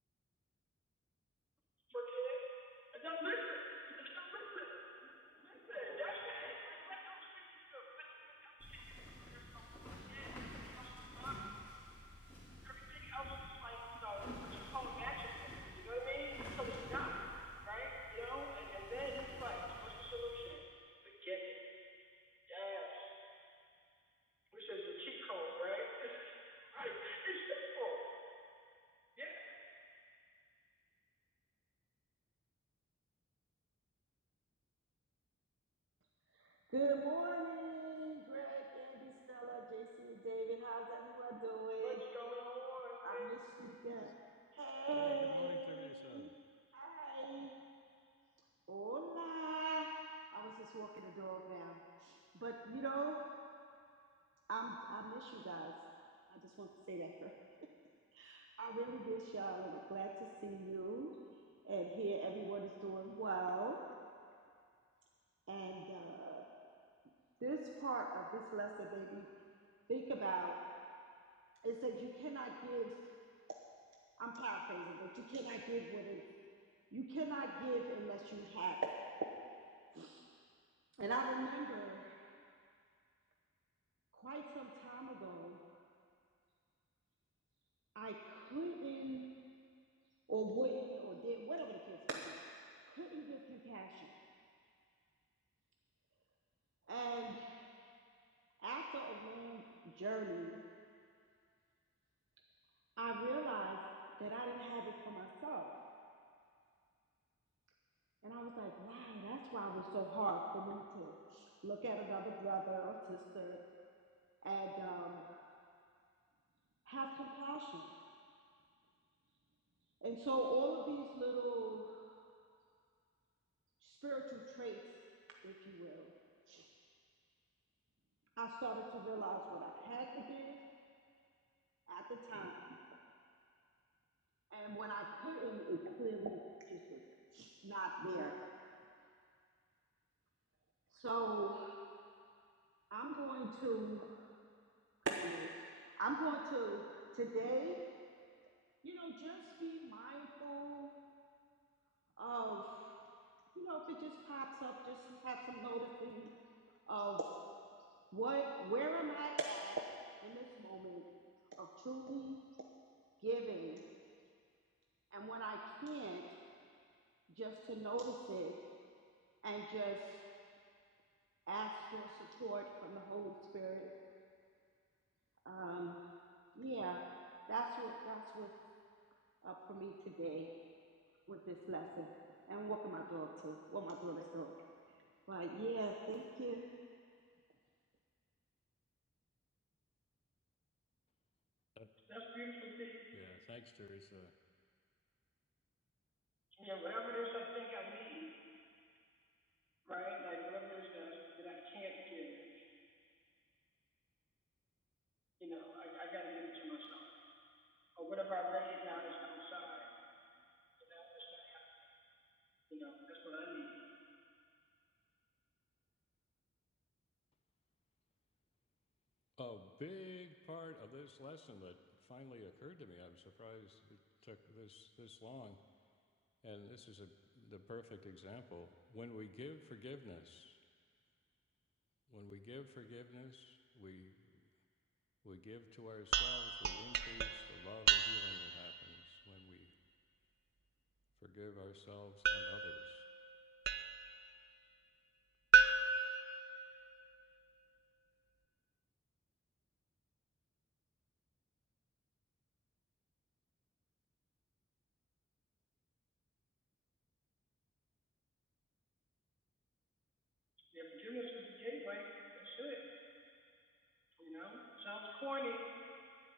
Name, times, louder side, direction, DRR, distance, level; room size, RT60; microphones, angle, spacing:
voice 1, 1.9-2.4 3.0-8.8 9.1-9.6 10.1-11.5 12.6-17.2 17.6-20.6 21.0-21.5 22.5-23.1 24.5-28.0 29.2-29.5 41.8-43.3 192.1-193.0 196.6-198.3 199.9-202.6 205.4-207.1 208.0-209.9 210.9-211.6 212.7-213.7 260.7-262.1 262.3-262.8 264.2-265.6, equal, 10° right, -4 dB, 2.4 m, -46 dB
sound 1, 8.6-20.5, left 1 dB, 10° left, 3.0 m, -53 dB
voice 2, 36.4-42.0 43.0-44.1 44.5-46.3 46.7-47.5 48.7-49.9 50.3-53.3 54.5-55.7 56.3-57.6 58.1-60.1 60.4-61.1 61.6-63.8 65.5-66.4 67.4-69.3 69.9-70.6 71.6-73.0 74.2-76.2 76.9-78.9 79.9-80.2 81.0-82.3 84.1-85.6 87.9-89.2 90.3-92.4 92.9-94.1 96.9-97.7 98.6-99.6 100.0-100.6 103.0-103.8 104.2-105.7 108.2-113.6 114.4-115.5 116.9-117.9 120.0-122.2 123.8-124.8 125.4-126.1 126.5-126.7 128.4-130.6 131.9-132.6 134.5-136.4 136.7-137.0 137.3-138.4 140.9-141.8 142.9-144.3 145.0-145.5 146.0-147.8 148.8-150.9 152.2-152.9 153.6-156.3 156.9-157.4 158.1-159.8 160.2-161.0 161.5-162.4 163.2-163.8 165.1-166.2 167.4-168.5 169.4-170.3 171.5-173.9 175.4-176.0 176.5-177.0 177.5-178.5 179.4-180.5 181.3-182.1 182.5-184.5 185.3-186.7, right 3 dB, 75° right, 1 dB, 0.9 m, -42 dB
voice 3, 44.9-46.4 191.8-191.9 193.1-194.3 219.4-225.6 226.4-230.6 232.1-234.4 235.2-239.7 241.2-243.0, left 2 dB, 30° left, 10 dB, 0.5 m, -54 dB
sound 2, 236.1-238.5 242.2-244.1 245.5-247.0, right 6 dB, 50° right, 0.5 m, -34 dB
12.0 x 10.5 x 9.3 m, 2.2 s
head